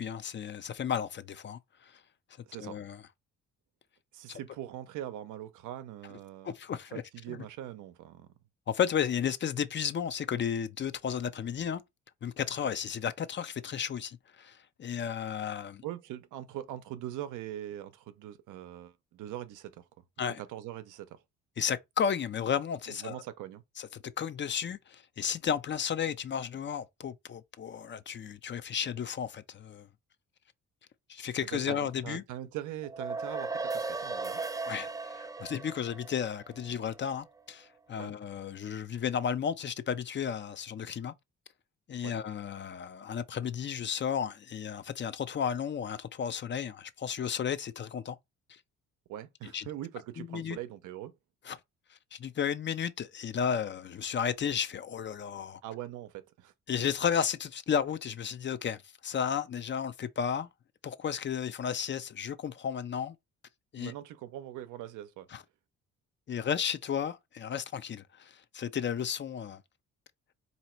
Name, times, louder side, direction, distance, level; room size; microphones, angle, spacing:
voice 1, 0.0-1.6 2.6-3.0 4.3-4.4 6.4-7.0 7.3-7.4 8.7-11.8 12.2-15.8 20.2-20.4 21.6-23.2 23.8-29.9 31.1-32.2 34.6-41.1 41.9-48.2 48.5-48.6 49.5-49.6 50.2-50.6 51.5-51.6 52.1-55.6 56.7-60.5 60.8-63.1 63.7-63.9 65.3-65.4 66.3-69.6, left 8 dB, 40° left, 0.5 m, -33 dB
voice 2, 2.4-2.8 4.1-6.5 6.9-8.3 15.8-19.8 20.4-21.2 22.9-23.6 31.4-34.4 38.0-38.1 42.0-42.1 49.1-51.1 55.6-56.5 63.8-65.3, right 12 dB, 85° right, 0.7 m, -42 dB
sound 1, 32.8-37.4, right 3 dB, 10° right, 0.5 m, -37 dB
3.9 x 2.8 x 4.3 m
cardioid pair, 90°, 30 cm